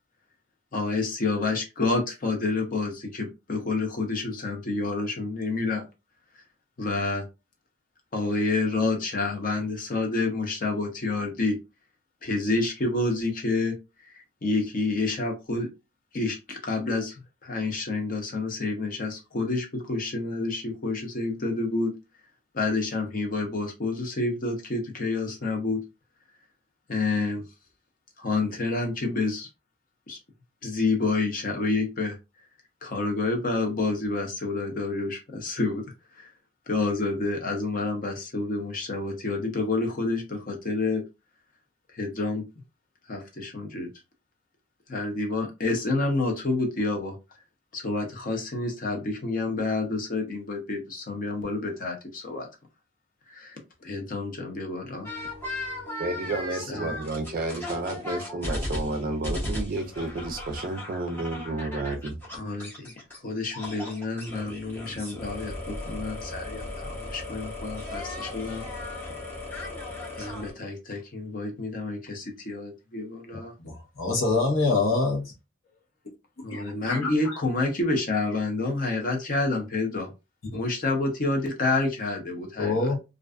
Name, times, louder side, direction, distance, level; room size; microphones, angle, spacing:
voice 1, 0.7-5.8 6.8-7.2 8.1-11.6 12.2-13.7 14.4-15.7 16.1-17.1 17.4-21.9 22.5-25.8 26.9-27.4 28.2-29.5 30.1-30.2 30.6-32.1 32.8-36.3 36.7-41.0 41.9-42.4 43.1-43.9 44.9-47.1 47.7-52.5 53.3-55.1 56.7-56.9 62.3-62.9 63.2-68.6 70.2-73.5 76.4-80.1 80.5-82.9, left 3 dB, 40° left, 0.7 m, -28 dB
sound 1, 55.0-63.2 63.5-70.5, left 1 dB, 10° left, 0.8 m, -36 dB
voice 2, 56.0-62.2, right 2 dB, 45° right, 0.4 m, -31 dB
voice 3, 73.6-75.3 76.5-76.6 76.9-77.1 82.6-83.0, left 3 dB, 70° left, 0.9 m, -25 dB
2.4 x 2.3 x 2.3 m
head